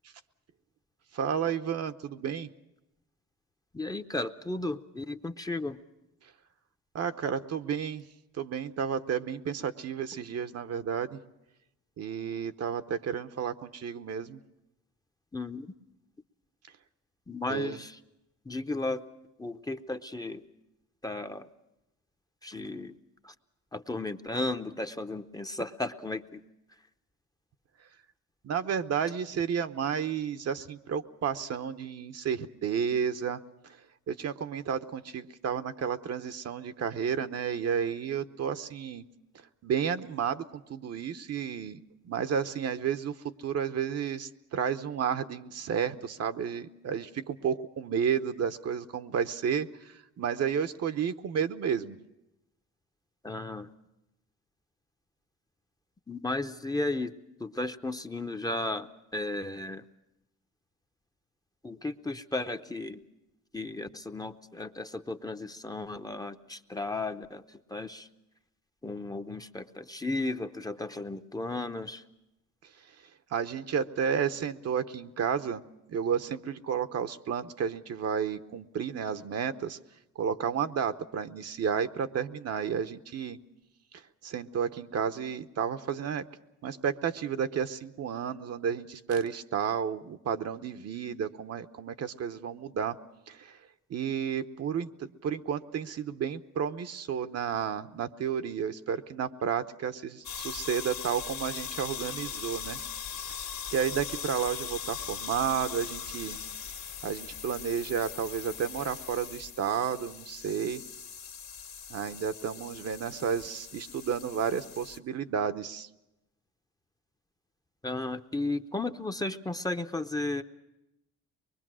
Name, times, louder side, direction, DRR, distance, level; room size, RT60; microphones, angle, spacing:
voice 1, 1.1-2.5 6.9-8.0 8.4-11.2 12.0-14.4 17.5-17.8 28.4-33.8 34.1-39.0 39.6-52.0 73.3-75.6 75.9-79.8 80.2-83.4 83.9-86.3 86.6-93.0 93.3-93.6 93.9-102.8 103.7-106.4 107.0-110.8 111.9-115.9, right 7 dB, 55° right, 10 dB, 0.8 m, -32 dB
voice 2, 3.7-5.8 15.3-15.7 17.3-18.0 18.4-19.0 19.4-20.4 21.0-21.5 22.4-22.9 23.2-23.3 23.7-26.4 53.2-53.7 56.1-57.1 57.4-59.8 61.6-63.0 63.5-68.1 68.8-72.0 117.8-120.4, left 2 dB, 10° left, 7 dB, 0.7 m, -34 dB
sound 1, 100.2-115.0, left 7 dB, 70° left, 1.8 m, -40 dB
24.0 x 21.5 x 6.2 m, 0.91 s
cardioid pair, 90°, 30 cm